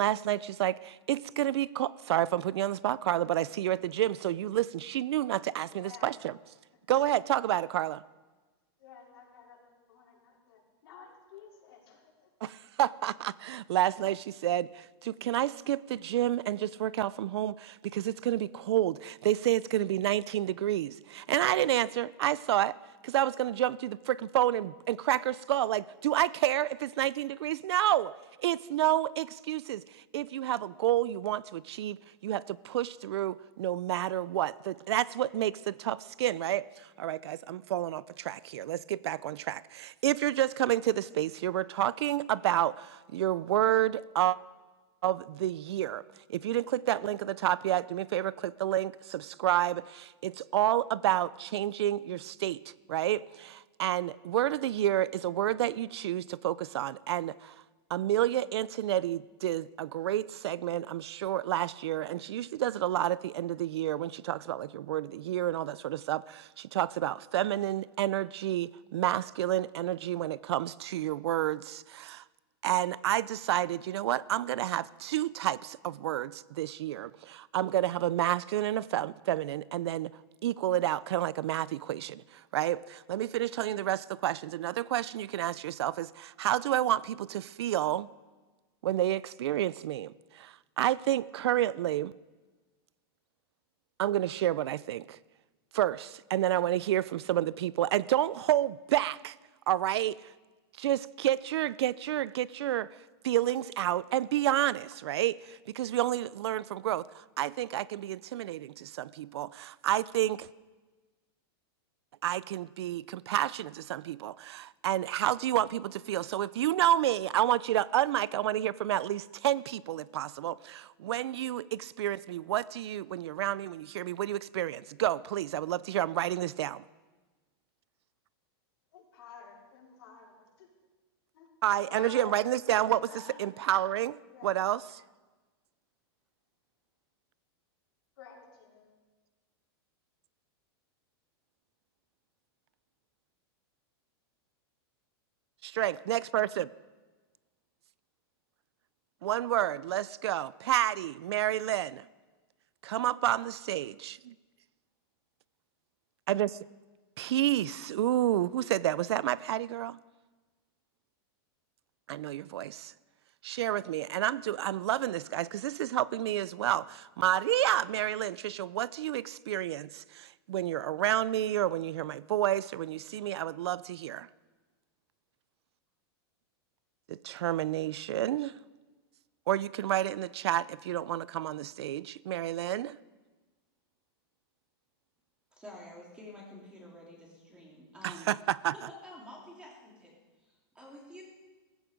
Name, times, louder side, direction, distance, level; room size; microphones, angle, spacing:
voice 1, 0.0-6.3 6.9-8.0 12.4-22.7 23.0-44.4 45.0-46.0 46.3-52.6 52.9-57.5 57.9-72.2 72.6-80.1 80.4-82.2 82.5-88.1 88.8-92.1 94.0-95.2 95.7-99.3 99.7-100.2 100.8-102.9 103.2-110.5 112.2-126.8 131.6-133.1 133.4-134.8 145.6-146.7 149.2-152.1 152.9-154.3 156.3-156.6 157.2-160.0 162.1-162.9 163.4-174.3 177.1-178.6 179.5-183.0 188.0-188.7, right 13 dB, 85° right, 0.5 m, -30 dB
voice 2, 5.7-6.1 8.8-12.3 128.9-130.7 131.3-132.4 133.1-133.5 134.3-134.6 138.2-138.9, left 6 dB, 70° left, 4.7 m, -51 dB
voice 3, 185.5-188.3 188.7-190.1 190.4-191.2, left 1 dB, 10° right, 3.0 m, -49 dB
16.5 x 15.5 x 5.1 m
supercardioid pair, 165°, 13 cm